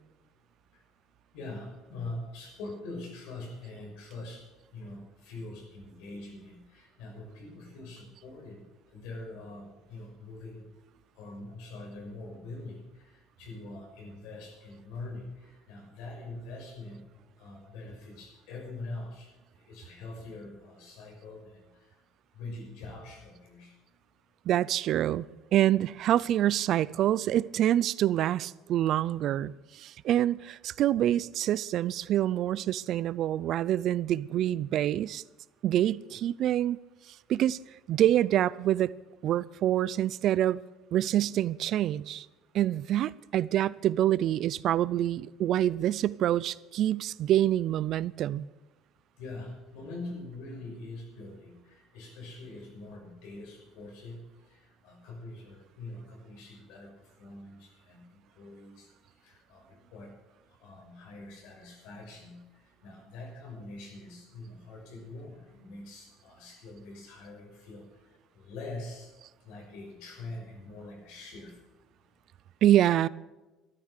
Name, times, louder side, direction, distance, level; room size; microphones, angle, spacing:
voice 1, 1.3-4.4 4.7-8.6 8.9-10.6 11.2-19.3 19.7-21.6 22.3-23.7 49.2-54.2 54.5-58.1 58.3-58.9 59.2-60.1 60.6-62.5 62.8-67.8 68.4-69.1 69.4-71.6, left 2 dB, 85° left, 6.1 m, -44 dB
voice 2, 24.5-25.3 25.5-35.2 35.6-36.8 37.3-37.6 37.9-38.9 39.2-40.6 40.9-42.3 42.5-48.5 72.6-73.1, right 12 dB, 45° right, 0.4 m, -26 dB
13.5 x 13.0 x 6.6 m
cardioid pair, 180°, 0 cm